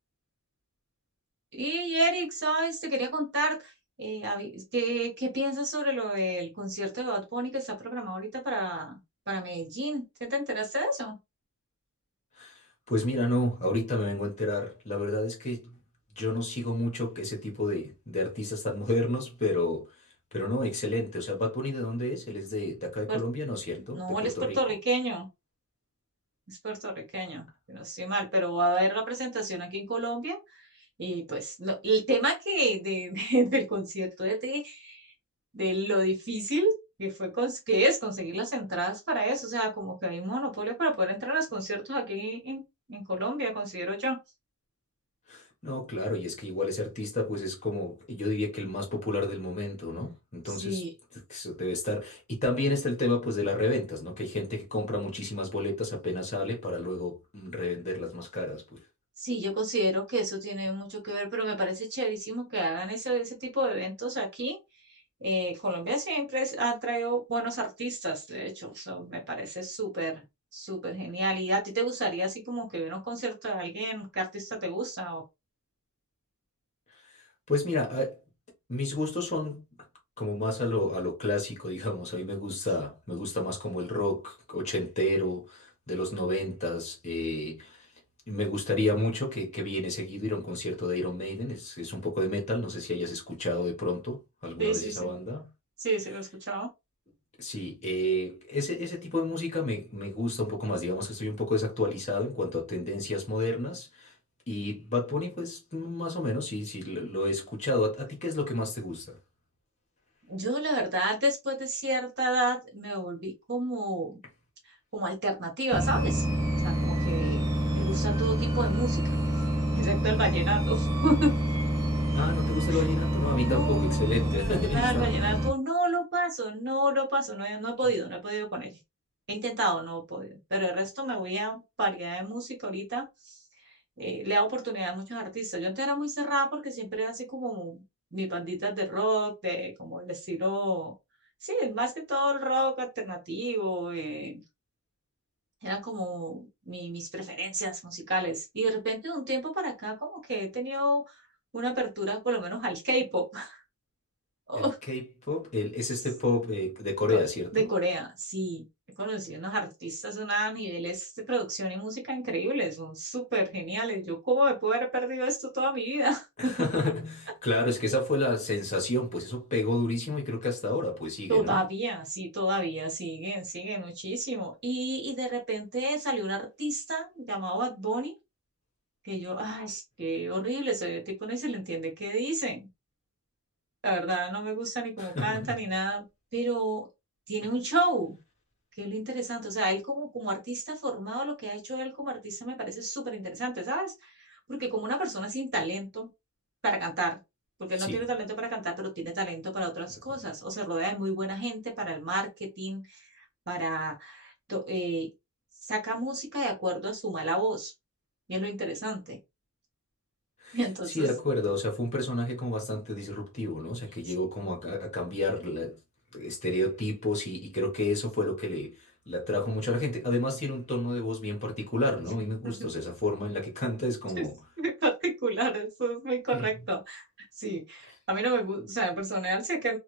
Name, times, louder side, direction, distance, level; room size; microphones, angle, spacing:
voice 1, 1.5-3.7 4.0-9.0 9.3-11.2 23.1-23.2 23.9-25.3 26.5-30.4 31.0-35.1 35.5-42.6 42.9-44.2 50.5-50.9 59.2-64.6 65.2-70.2 70.5-75.2 94.6-95.1 95.8-96.7 110.3-114.2 114.9-116.2 116.6-117.4 117.7-119.0 119.7-121.3 122.7-122.8 123.4-128.8 129.3-133.4 134.0-137.8 138.1-140.9 141.4-144.4 145.6-151.1 151.5-153.6 154.5-154.8 157.1-157.2 157.5-158.6 159.0-166.7 171.3-178.1 179.0-182.7 183.8-186.0 186.3-186.9 187.3-188.2 188.8-193.9 194.2-196.1 196.6-197.2 197.6-202.8 203.2-205.1 205.7-207.7 208.3-209.2 210.5-211.1 222.4-222.7 224.2-224.3 224.6-227.0 227.4-229.8, right 1 dB, 50° right, 1.2 m, -30 dB
voice 2, 12.9-15.7 16.2-19.9 20.3-24.6 45.3-50.8 51.3-58.8 77.5-78.2 78.7-79.6 80.2-87.9 88.3-95.5 97.4-104.1 104.5-109.2 122.1-125.1 154.6-157.7 166.4-171.6 185.0-185.5 197.8-198.0 210.4-210.6 210.9-215.8 216.1-218.7 219.1-224.4 226.3-226.5, left 2 dB, 30° left, 1.1 m, -30 dB
sound 1, 115.7-125.5, equal, 15° right, 0.7 m, -27 dB
3.2 x 2.3 x 3.1 m
head